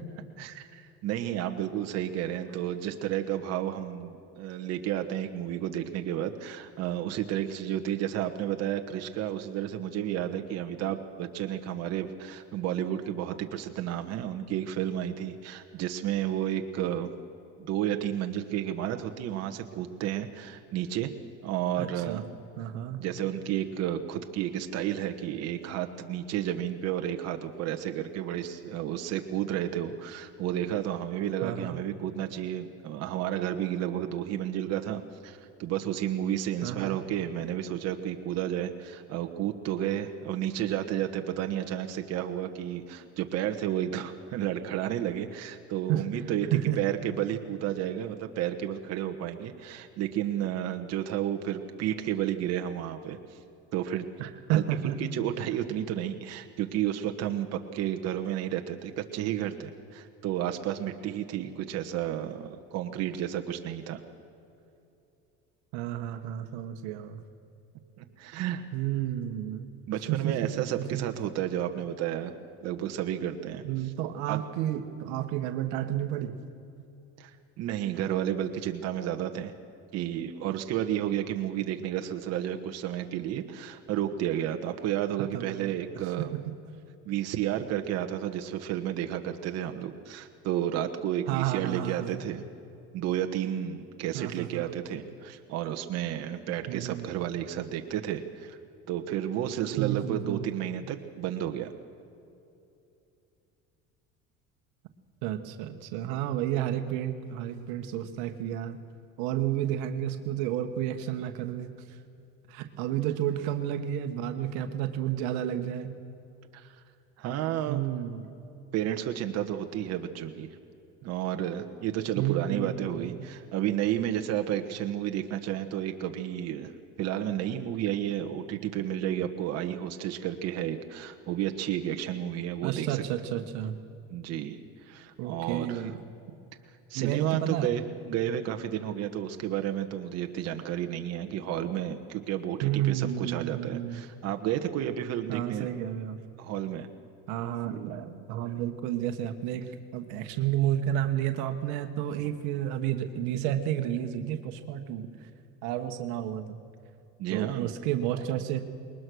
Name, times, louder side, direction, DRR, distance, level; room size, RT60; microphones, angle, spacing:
voice 1, 0.4-17.1 17.6-21.1 21.4-22.2 23.0-53.4 53.7-54.1 54.5-54.6 55.0-64.0 68.0-68.6 69.9-72.3 72.6-73.9 74.3-74.4 77.2-77.3 77.6-79.5 79.9-86.4 87.0-92.4 92.9-98.6 98.9-101.7 116.5-116.7 117.2-117.8 118.7-120.5 121.0-126.7 127.0-133.0 134.1-135.9 136.9-145.7 146.4-146.9 157.2-157.7, right 11 dB, 60° right, 5 dB, 1.4 m, -32 dB
voice 2, 21.8-22.2 22.6-23.0 31.4-31.8 36.6-37.0 45.9-46.1 46.5-46.8 54.2-55.0 65.7-67.2 68.7-69.7 70.1-70.5 70.9-71.0 73.6-76.3 85.3-85.8 86.2-86.4 91.3-92.2 94.1-94.7 96.7-97.1 99.8-100.4 105.2-108.8 109.2-111.7 112.5-115.9 117.7-118.5 122.2-123.1 132.6-133.8 135.2-136.0 136.9-137.7 142.6-144.0 145.3-146.2 147.3-155.1 155.6-156.6 157.3-158.6, right 11 dB, 80° right, 7 dB, 1.5 m, -31 dB
21.5 x 19.5 x 6.4 m, 2.7 s
cardioid pair, 115°, 29 cm